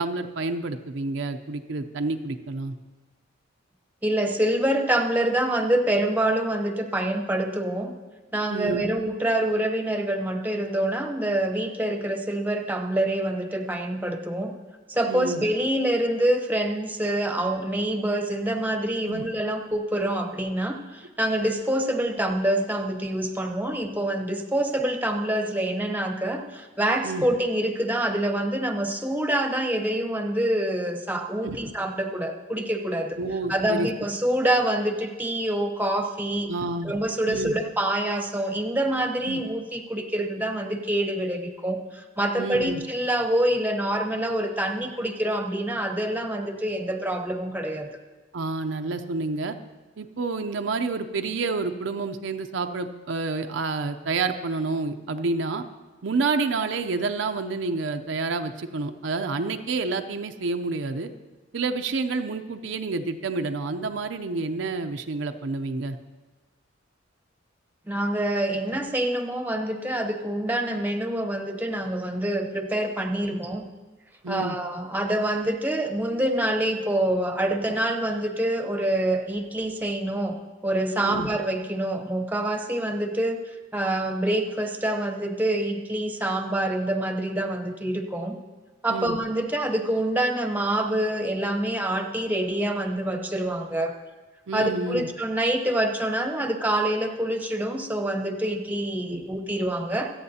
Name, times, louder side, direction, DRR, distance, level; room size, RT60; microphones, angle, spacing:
voice 1, 0.0-2.8 8.5-8.9 15.1-15.4 19.1-19.2 27.0-27.3 31.4-31.7 33.2-33.9 36.5-36.9 37.3-37.5 39.3-39.4 42.4-42.8 48.3-49.5 50.0-55.6 56.0-61.1 61.5-66.0 73.3-73.4 74.2-74.6 81.0-81.3 88.9-89.2 94.5-95.1 99.0-99.2, right 3 dB, 70° right, 7 dB, 0.6 m, -29 dB
voice 2, 4.0-7.9 8.3-14.5 14.9-33.2 33.5-36.5 36.8-47.9 67.9-73.6 74.3-88.4 88.8-94.0 94.5-100.1, right 1 dB, 10° right, 4 dB, 0.8 m, -26 dB
25.0 x 8.7 x 2.8 m, 1.2 s
head